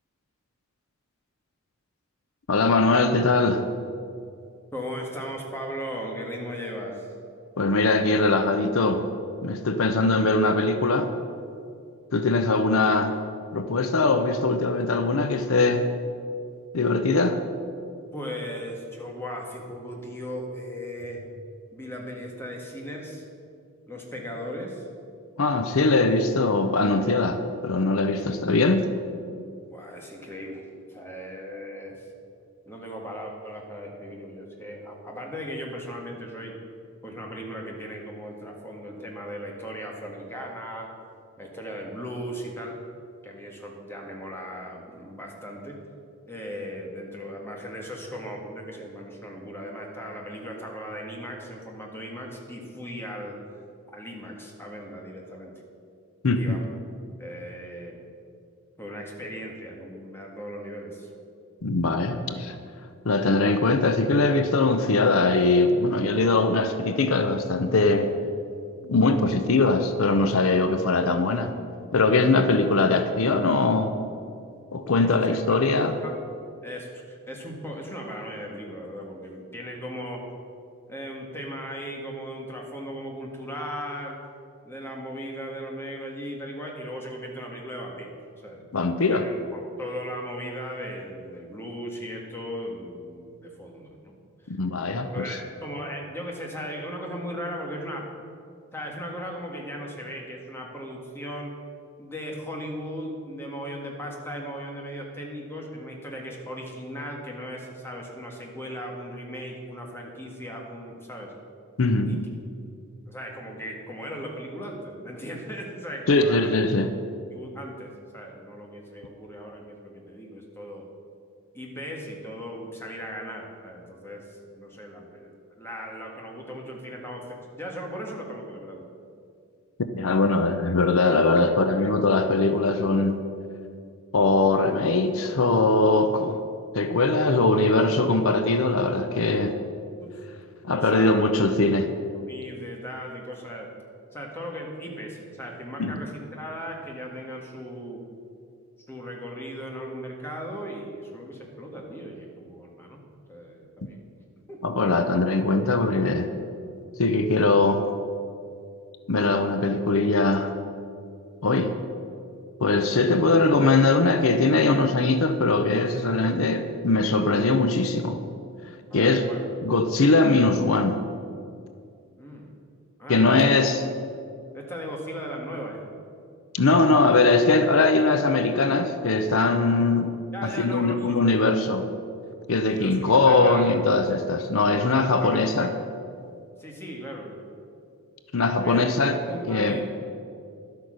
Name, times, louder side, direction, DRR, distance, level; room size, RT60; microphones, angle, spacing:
voice 1, 2.5-3.6 7.6-9.1 9.4-11.1 12.1-13.2 13.5-15.9 16.7-17.4 25.4-28.9 56.2-56.6 61.6-62.5 63.0-68.1 68.9-71.5 71.9-73.9 74.7-76.0 88.7-89.3 94.5-95.4 111.8-112.3 116.1-116.9 129.9-133.2 134.1-136.4 136.7-139.5 140.6-141.9 145.8-145.9 154.6-156.3 157.0-157.9 159.1-160.6 161.4-161.7 162.6-168.2 168.9-169.3 169.6-171.0 173.1-173.8 176.5-180.1 180.4-181.9 182.5-185.7 188.3-189.2 189.5-189.8, left 3 dB, 80° left, 9 dB, 0.7 m, -21 dB
voice 2, 4.7-7.1 18.1-21.2 21.7-23.3 23.9-24.9 29.7-32.1 32.7-36.5 37.0-40.9 41.4-42.8 43.2-45.8 46.3-53.4 53.9-55.5 56.4-56.7 57.2-58.0 58.8-61.1 75.0-75.2 76.0-76.2 76.6-80.2 80.9-84.2 84.6-88.7 89.1-94.1 94.5-94.6 95.1-98.1 98.7-101.5 102.0-111.3 112.0-112.2 113.1-116.5 117.3-120.8 121.5-128.9 140.0-140.2 140.7-141.2 142.2-143.7 144.1-148.0 148.9-153.0 153.3-154.0 154.5-154.6 161.6-161.8 168.9-169.4 172.2-172.5 173.0-173.6 174.5-175.8 180.3-181.0 181.4-181.5 182.7-183.0 183.3-183.6 185.2-185.7 186.6-187.4 188.6-188.8 189.3-189.9, equal, 10° left, 0 dB, 1.7 m, -37 dB
11.5 x 8.3 x 6.4 m, 2.3 s
head